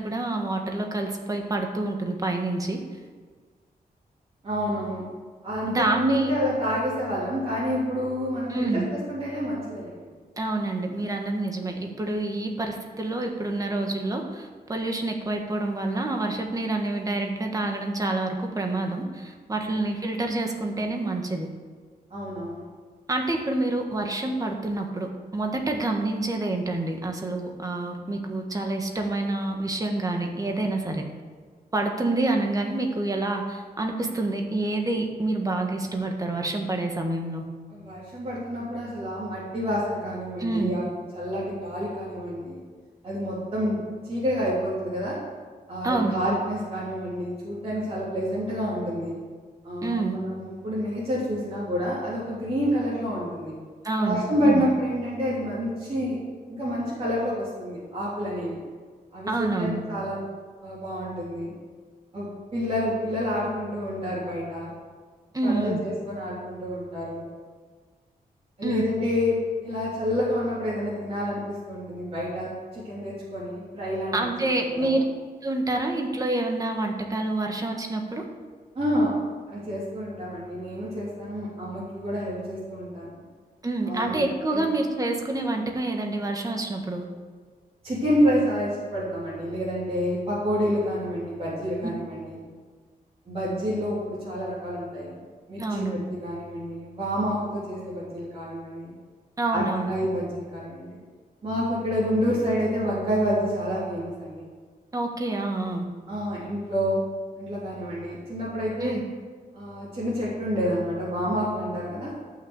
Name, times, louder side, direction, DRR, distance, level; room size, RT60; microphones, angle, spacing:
voice 1, 0.0-2.8 5.7-6.3 8.5-8.8 10.4-21.5 23.1-31.0 31.7-37.5 40.4-40.8 45.8-46.1 49.8-50.2 53.8-54.6 59.3-59.8 65.3-65.8 68.6-68.8 74.1-75.0 75.4-78.2 83.6-87.1 95.6-96.0 99.4-99.9 104.9-105.8 108.8-109.0, right 2 dB, 20° right, 2 dB, 1.4 m, -27 dB
voice 2, 4.4-5.0 5.4-10.1 19.5-19.8 22.1-22.6 37.7-42.6 43.0-45.2 45.7-49.1 49.6-53.5 54.0-56.2 56.5-58.6 59.1-60.2 60.6-61.5 62.1-64.7 65.4-67.3 68.6-74.2 74.7-74.9 78.7-79.1 79.5-83.2 83.9-84.2 84.5-84.7 87.8-92.4 93.3-95.2 95.5-98.9 99.5-101.0 101.4-104.4 106.1-107.0 107.4-109.0 109.5-112.1, equal, 40° right, -8 dB, 3.1 m, -28 dB
11.5 x 6.2 x 8.1 m, 1.5 s
wide cardioid pair, 160°, 16 cm